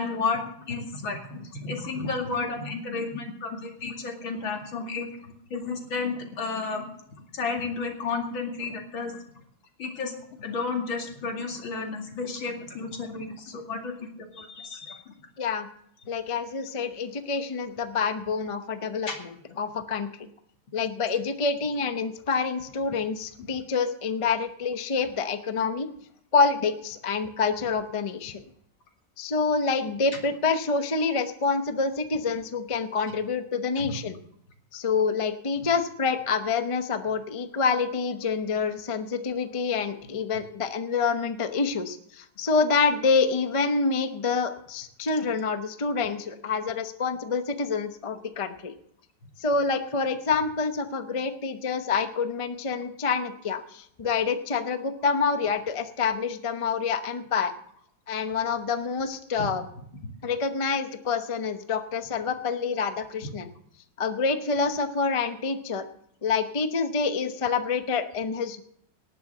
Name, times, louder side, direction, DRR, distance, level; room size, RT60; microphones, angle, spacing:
voice 1, 0.0-5.1 5.5-6.9 7.3-9.2 9.8-10.1 10.4-15.1 19.1-19.2 33.8-34.0 59.4-59.5, left 4 dB, 75° left, 2 dB, 3.1 m, -32 dB
voice 2, 16.1-19.3 19.6-20.1 20.7-25.9 26.3-28.4 29.2-34.2 34.7-48.7 49.4-57.5 58.1-59.6 60.2-63.5 64.0-65.9 66.2-68.6, left 5 dB, 40° left, 8 dB, 0.4 m, -27 dB
19.0 x 6.8 x 6.6 m, 0.69 s
omnidirectional pair, 2.2 m